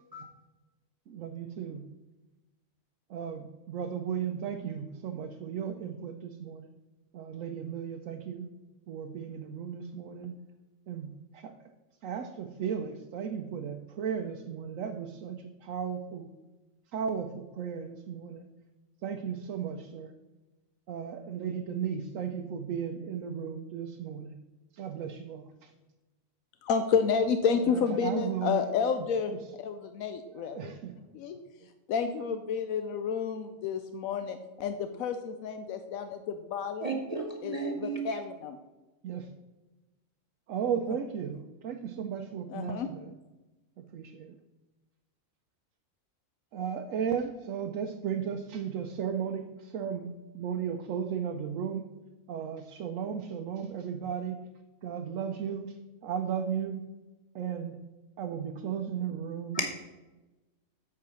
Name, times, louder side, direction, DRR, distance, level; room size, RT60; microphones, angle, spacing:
voice 1, 1.1-1.9 3.1-6.7 7.1-8.5 8.9-10.3 10.9-11.6 12.0-16.3 16.9-18.4 19.0-20.1 20.9-24.4 24.7-25.7 27.7-28.6 30.4-30.9 39.0-39.3 40.5-43.1 43.8-44.4 46.5-51.9 52.3-54.4 54.8-55.7 56.0-56.8 57.3-57.8 58.2-59.7, right 7 dB, 75° right, 4 dB, 1.0 m, -35 dB
voice 2, 26.6-30.7 31.1-31.4 31.9-37.0 37.4-38.6 42.5-42.9, left 6 dB, 85° left, 8 dB, 1.0 m, -30 dB
voice 3, 36.8-38.0, right 3 dB, 35° right, 2 dB, 0.7 m, -34 dB
8.5 x 4.7 x 6.1 m, 1.1 s
omnidirectional pair, 1.4 m